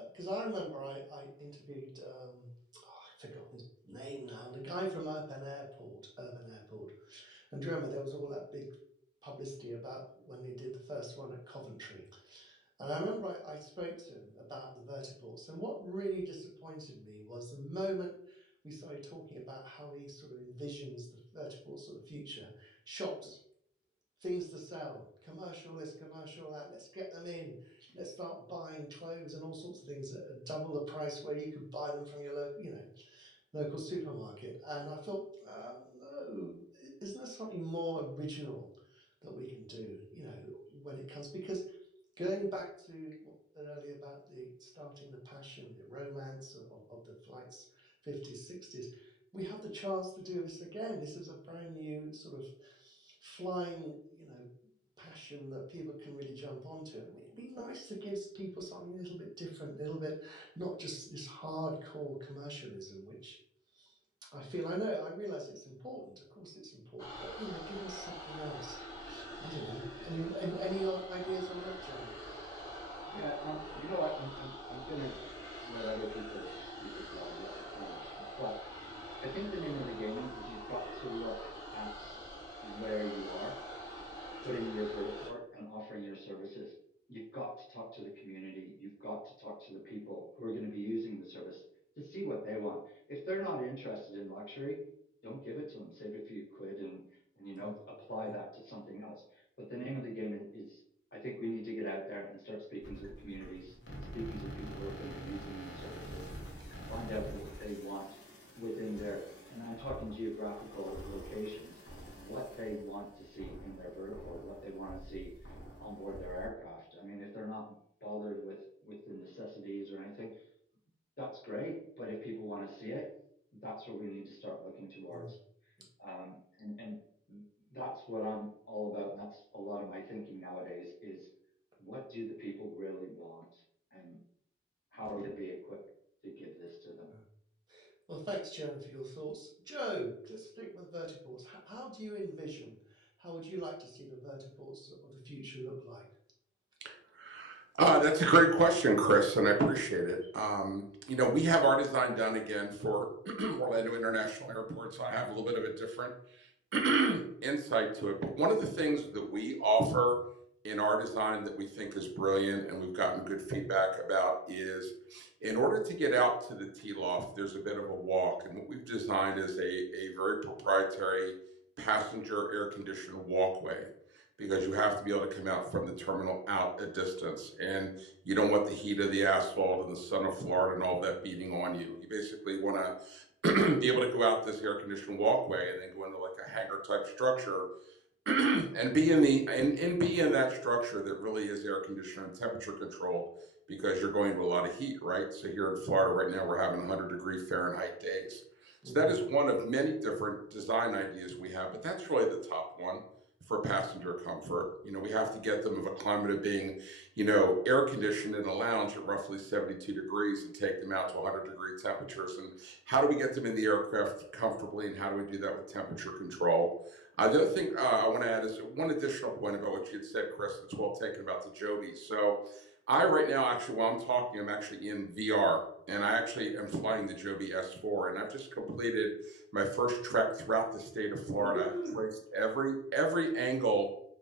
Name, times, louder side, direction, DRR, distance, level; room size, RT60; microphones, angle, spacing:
voice 1, 0.0-8.7 9.2-21.1 21.3-23.4 24.2-41.8 42.2-54.5 55.0-63.4 63.7-63.9 64.3-72.1 97.6-97.7 98.2-98.3 125.1-125.3 137.1-137.2 137.7-146.0 198.8-199.2 231.4-232.0, right 1 dB, 25° right, -2 dB, 0.7 m, -43 dB
sound 1, 67.0-85.3, equal, 20° left, 0.7 m, -46 dB
voice 2, 73.0-75.2 75.6-78.7 79.2-81.9 82.6-83.5 84.4-86.7 87.1-91.6 92.0-94.8 95.2-97.0 97.4-100.8 101.1-103.8 104.1-106.3 106.7-108.2 108.6-109.2 109.5-111.8 112.1-115.5 115.8-117.7 118.0-120.4 121.2-123.1 123.5-125.4 126.0-127.0 127.3-127.4 127.7-131.3 131.8-133.6 133.9-134.2 134.9-135.8 136.2-137.1, equal, 55° left, -3 dB, 1.0 m, -42 dB
sound 2, 102.8-116.5, equal, 75° left, 0.8 m, -48 dB
voice 3, 146.8-156.1 156.7-160.2 160.6-171.3 171.8-173.8 174.4-187.6 188.3-193.2 193.7-198.4 198.9-203.0 203.5-222.3 222.9-225.6 225.9-231.7 232.0-233.9, right 2 dB, 80° right, 4 dB, 0.5 m, -31 dB
3.3 x 2.0 x 2.6 m, 0.67 s
head